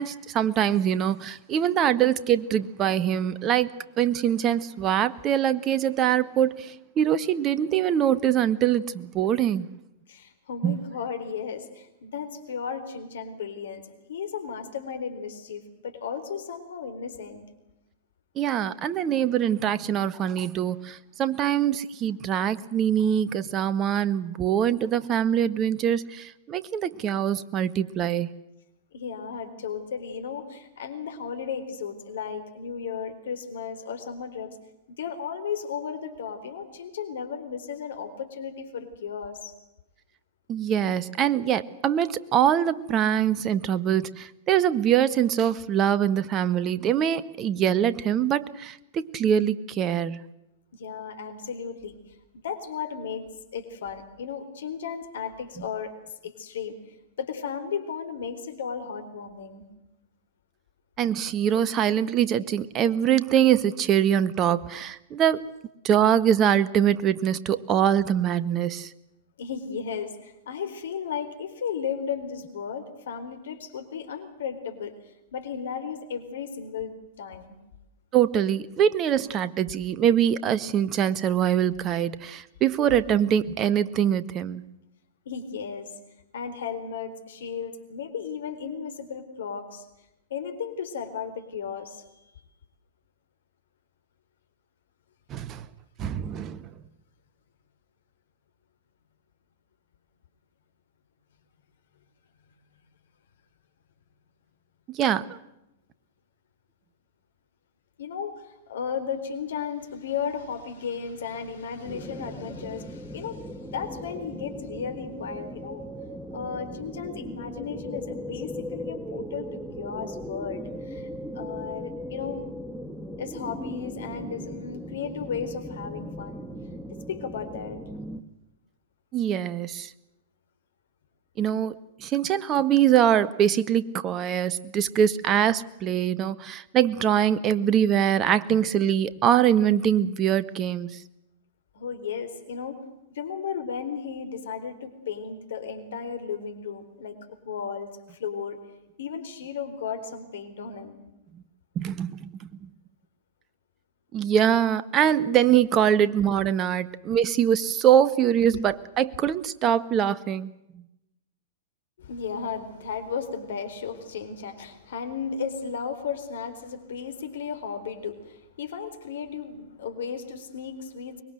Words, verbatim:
Sometimes, you know, even the adults get tricked by him. Like when Shinchan swapped their luggage at the airport, Hiroshi didn't even notice until it's boarding. Oh my god, yes. That's pure Chinchan brilliance. He is a mastermind in mischief, but also somehow innocent. Yeah, and the neighbor interaction are funny too. Sometimes he drags Nini, Kasama, and Bo into the family adventures, making the chaos multiply. Yeah, totally. You know, and the holiday episodes like New Year, Christmas, or summer trips, they're always over the top. You know, Chinchan never misses an opportunity for chaos. Yes, and yet, amidst all the pranks and troubles, there's a weird sense of love in the family. They may yell at him, but they clearly care. Yeah, absolutely. That's what makes it fun. You know, Chinchan's antics are s- extreme, but the family bond makes it all heartwarming. And Shiro silently judging everything is a cherry on top. The dog is the ultimate witness to all the madness. Yes, I feel like if we lived in this world, family trips would be unpredictable but hilarious every single time. Totally. We'd need a strategy, maybe a Shinchan survival guide, before attempting anything with him. Yes, and helmets, shields, maybe even invisible clocks. Anything to survive the chaos. Yeah, You know, uh, the Chinchan's weird hobby games and imagination adventures, you know, that's when he gets really wild. You know, uh, Chinchan's imagination is basically a portal to chaos world. Uh, you know, his hobbies and his mm, creative ways of having fun. Let's speak about that. yes. You know, Shinchan hobbies are basically chaos discussed as play, you know, like drawing everywhere, acting silly, or inventing weird games. Oh, yes, you know, remember when he decided to paint the entire living room, like walls, floor, even Shiro got some paint on him. Yeah, and then he called it modern art. Missy was so furious, but I couldn't stop laughing. Yeah, that was the best show of Shinchan. And his love for snacks is basically a hobby too. He finds creative uh, ways to sneak sweets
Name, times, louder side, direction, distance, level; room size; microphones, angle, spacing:
voice 1, 0.0-9.7 10.6-10.8 18.3-28.3 40.5-50.2 61.0-65.5 65.8-68.9 78.1-84.6 95.3-95.7 96.0-96.7 104.9-105.4 129.1-129.9 131.4-131.7 132.0-141.0 151.7-152.7 154.1-160.8, right 10 dB, 35° right, 1.5 m, -23 dB
voice 2, 10.1-13.8 14.1-17.4 28.9-34.6 34.9-39.5 50.7-52.0 52.4-55.9 56.2-56.7 57.2-59.6 69.4-74.9 75.3-77.6 85.3-85.9 86.3-89.8 90.3-92.3 108.0-115.9 116.3-121.1 121.3-122.4 123.2-126.5 127.1-127.8 141.7-142.8 143.1-147.2 147.4-148.6 149.0-151.0 158.5-158.7 162.0-171.2, left 6 dB, 70° left, 4.2 m, -34 dB
sound 1, 111.8-128.2, equal, ahead, 2.0 m, -38 dB
24.5 x 22.0 x 7.9 m
hypercardioid pair, 105°, 0 cm